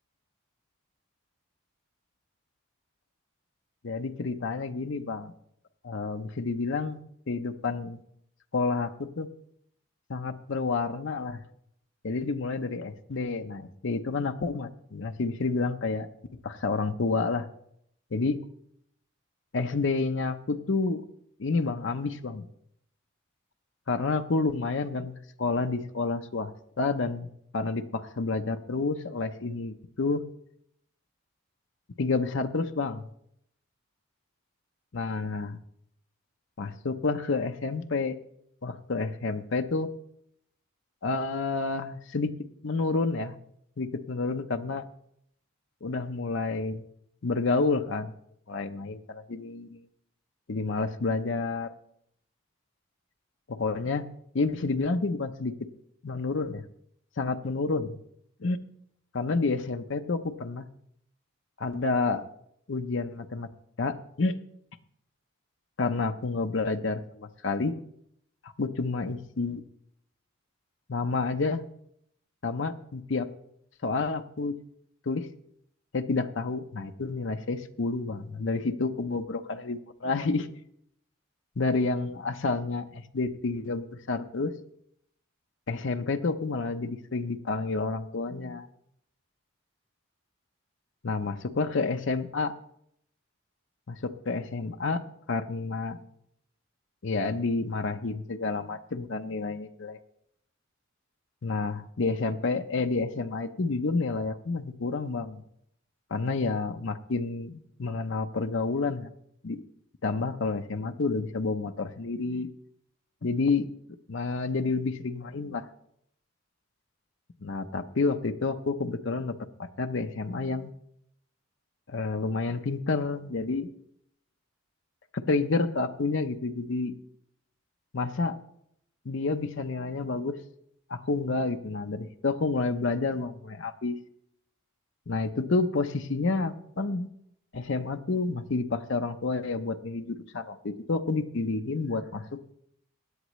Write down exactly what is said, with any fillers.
Jadi ceritanya gini Bang, eee, bisa dibilang kehidupan sekolah aku tuh sangat berwarna lah. Jadi dimulai dari S D. Nah, S D itu kan aku ma- masih bisa dibilang kayak dipaksa orang tua lah. Jadi S D-nya aku tuh ini Bang, ambis Bang. Karena aku lumayan kan sekolah di sekolah swasta dan karena dipaksa belajar terus, les ini itu tiga besar terus Bang. Nah, masuklah ke S M P. Waktu S M P tuh eh sedikit menurun ya, sedikit menurun karena udah mulai bergaul kan, mulai main sana sini, jadi malas belajar. Pokoknya ya bisa dibilang sih bukan sedikit menurun ya, sangat menurun. Karena di S M P tuh aku pernah ada ujian matematika, karena aku nggak belajar sama sekali, aku cuma isi nama aja sama di tiap soal aku tulis saya tidak tahu. Nah, itu nilai saya sepuluh Bang. Dari situ kebobrokannya dimulai. Dari yang asalnya S D tiga besar terus S M P tuh aku malah jadi sering dipanggil orang tuanya. Nah, masuklah ke S M A. Masuk ke S M A karena ya dimarahin segala macem kan, nilainya jelek. Nah, di S M P, eh di S M A itu jujur nilai aku masih kurang Bang. Karena ya makin mengenal pergaulan kan. Di- Ditambah kalau S M A tuh udah bisa bawa motor sendiri. Jadi ma- jadi lebih sering main lah. Nah, tapi waktu itu aku kebetulan dapat pacar di S M A yang eh, lumayan pinter. Jadi ke-trigger ke akunya gitu. Jadi masa dia bisa nilainya bagus, aku enggak gitu. Nah, dari situ aku mulai belajar, Bang, mulai habis. Nah, itu tuh posisinya kan S M A tuh masih dipaksa orang tua ya buat milih jurusan. Waktu itu tuh aku dipilihin buat masuk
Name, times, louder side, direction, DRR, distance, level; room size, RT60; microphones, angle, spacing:
voice 1, 3.8-5.3 5.8-7.0 7.3-8.0 8.5-9.3 10.1-11.4 12.0-16.1 16.4-17.5 18.1-18.4 19.5-21.0 21.4-22.4 23.9-26.5 26.8-30.2 32.0-33.0 34.9-35.6 36.6-38.2 38.6-39.9 41.0-42.3 42.6-43.4 43.8-44.8 45.8-46.8 47.2-48.1 48.5-49.8 50.5-51.7 53.5-54.1 54.3-55.5 56.0-56.6 57.2-58.0 58.4-58.6 59.1-60.7 61.6-62.2 62.7-63.5 63.8-64.3 65.8-67.8 68.4-69.6 70.9-71.7 72.4-73.3 73.8-74.6 75.1-75.3 75.9-80.5 81.6-84.5 85.7-88.7 91.0-92.5 93.9-95.0 95.3-96.0 97.0-100.0 101.4-105.4 106.1-109.1 109.4-109.6 110.0-112.5 113.2-113.7 114.1-115.6 117.4-120.7 121.9-123.7 125.1-126.9 127.9-128.4 129.1-130.4 130.9-133.9 135.1-137.1 137.5-142.5, left 3 dB, 60° left, 7 dB, 0.6 m, -29 dB
16.0 x 9.8 x 3.1 m, 0.71 s
head